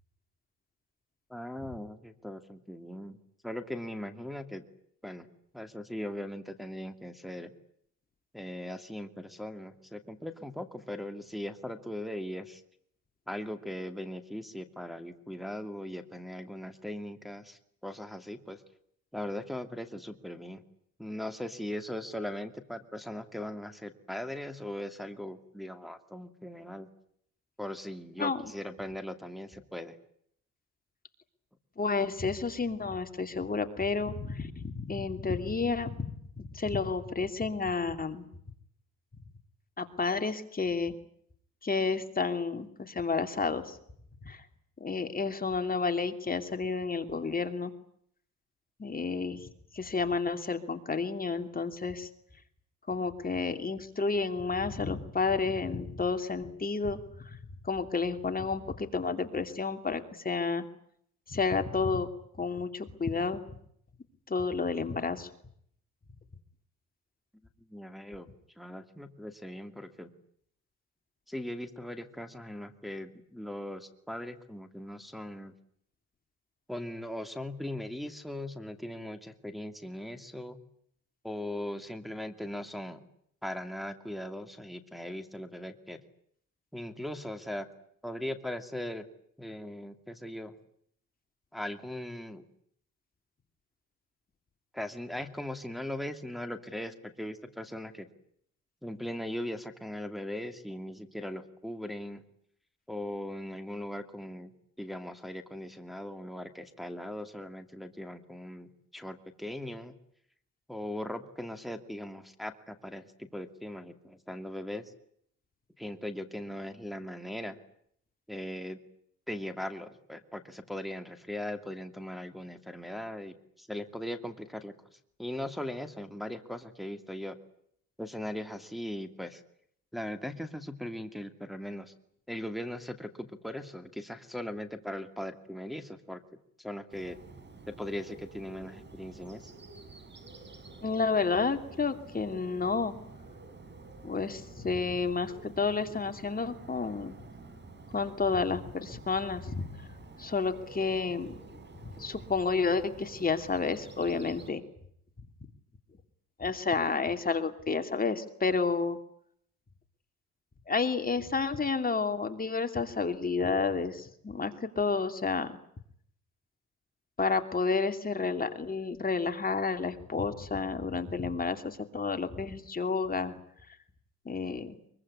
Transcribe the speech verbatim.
Ah, sí, está bastante bien. Solo que me imagino que, bueno, eso sí, obviamente tendrían que ser eh, así en persona. Se complica un poco, pero el- si es para tu bebé y es algo que beneficie para el cuidado y aprender algunas técnicas, cosas así, pues la verdad es que me parece súper bien. No sé si eso es solamente para personas que van a ser padres o es algo, digamos, como general. Por si yo No, quisiera aprenderlo también se puede. pues eso sí no estoy segura, pero en teoría se lo ofrecen a, a padres que, que están pues embarazados. Eh, es una nueva ley que ha salido en el gobierno eh, que se llama Nacer con Cariño. Entonces, como que instruyen más a los padres en todo sentido, como que les ponen un poquito más de presión para que sea, se haga todo con mucho cuidado, todo lo del embarazo. Ya veo, la verdad sí me parece bien porque sí, yo he visto varios casos en los que los padres como que no son o, no- o son primerizos o no tienen mucha experiencia en eso o simplemente no son para nada cuidadosos y pues he visto los bebés que incluso, o sea, podría parecer, eh, qué sé yo, algún, casi, ah, es como si no lo ves, no lo crees, porque he visto personas que en plena lluvia sacan a los bebés y ni siquiera los cubren o en algún lugar con, digamos, aire acondicionado, un lugar que está helado, solamente lo llevan con un short pequeño o ropa que no sea, digamos, apta para ese tipo de climas y pues estando bebés, siento yo que no es la manera eh, de llevarlos, pues, porque se podrían resfriar, podrían tomar alguna enfermedad y se les podría complicar la cosa. Y no solo en eso, en varias cosas que he visto yo, escenarios así, y pues la verdad es que está súper bien que el, por lo menos el gobierno se preocupe por eso, quizás solamente para los padres primerizos, porque son los que se podría decir que tienen menos experiencia en eso. La verdad creo que no, pues eh, más que todo lo están haciendo con, con todas las personas, solo que supongo yo de que si ya sabes, obviamente, o sea, es algo que ya sabes, pero ahí están enseñando diversas habilidades, más que todo, o sea, para poder este, rela- relajar a la esposa durante el embarazo, o sea, todo lo que es yoga, eh,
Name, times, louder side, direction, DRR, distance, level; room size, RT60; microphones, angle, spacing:
voice 1, 1.3-3.2 3.4-4.7 5.0-5.3 5.5-7.5 8.3-12.6 13.3-18.6 19.1-20.6 21.0-26.9 27.6-30.0 67.7-68.3 68.6-70.1 71.3-75.5 76.7-80.6 81.2-83.0 83.4-86.0 86.7-87.7 88.0-89.1 89.4-90.5 91.5-92.4 94.7-98.1 98.8-102.2 102.9-104.5 104.8-109.9 110.7-114.9 115.8-117.6 118.3-118.8 119.3-124.7 125.2-127.4 128.0-129.4 129.9-131.9 132.3-136.2 136.6-137.2 137.7-139.5, left 1 dB, ahead, 6 dB, 2.6 m, -39 dB
voice 2, 31.8-36.1 36.4-38.3 39.8-40.9 41.6-43.8 44.2-44.4 44.8-47.7 48.8-49.5 49.7-52.1 52.9-57.4 57.6-60.6 61.3-62.1 62.4-63.4 64.3-65.3 140.8-142.9 144.0-147.1 147.9-149.9 150.2-151.4 152.0-154.6 156.4-159.0 160.7-165.6 167.2-173.4 174.2-174.8, left 4 dB, 30° left, 7 dB, 2.9 m, -30 dB
Bird, 136.9-154.5, right 3 dB, 35° right, 6.2 m, -49 dB
24.0 x 23.5 x 9.8 m, 0.68 s
cardioid pair, 90°, 30 cm